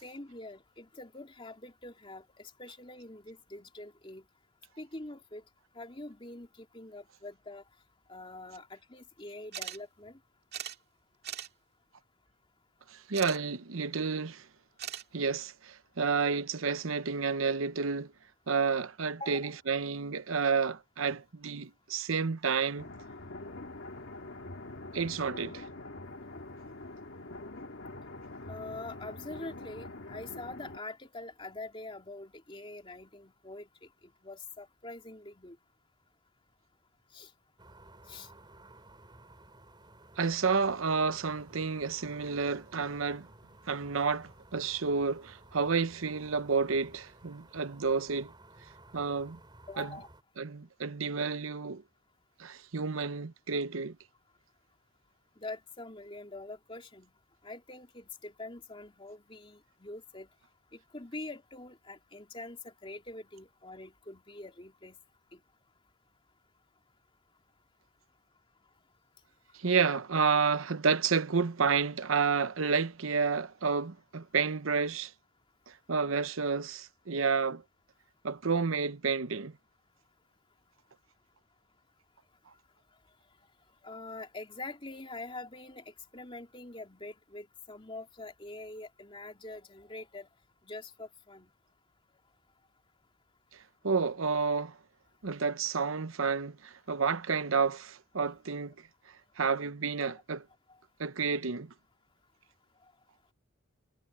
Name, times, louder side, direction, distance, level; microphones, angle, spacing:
voice 1, 0.0-4.2 4.8-5.4 5.7-7.6 8.1-10.2 19.2-19.5 28.5-33.7 34.0-35.6 37.1-37.3 38.1-38.3 49.7-50.1 55.4-57.1 57.4-60.3 60.7-65.0 65.3-65.4 83.8-90.3 90.6-91.5 98.2-98.3 100.0-100.1, left 2 dB, 25° left, 3.0 m, -45 dB
sound 1, 9.5-9.8 10.1-10.2 10.5-10.8 11.2-11.5 13.1-13.4 14.8-15.0, right 10 dB, 50° right, 2.1 m, -39 dB
voice 2, 12.9-14.5 15.1-18.1 18.5-22.9 24.9-25.6 40.2-43.3 43.7-48.3 48.9-49.4 49.8-49.9 50.4-51.8 52.4-54.0 69.6-75.1 75.7-77.6 78.2-79.6 93.5-94.8 95.2-98.7 99.4-100.5 101.0-101.7, right 5 dB, 80° right, 0.9 m, -30 dB
sound 2, 22.8-30.8, left 2 dB, 60° left, 2.2 m, -45 dB
sound 3, 37.6-50.2, right 2 dB, 20° right, 4.7 m, -56 dB
head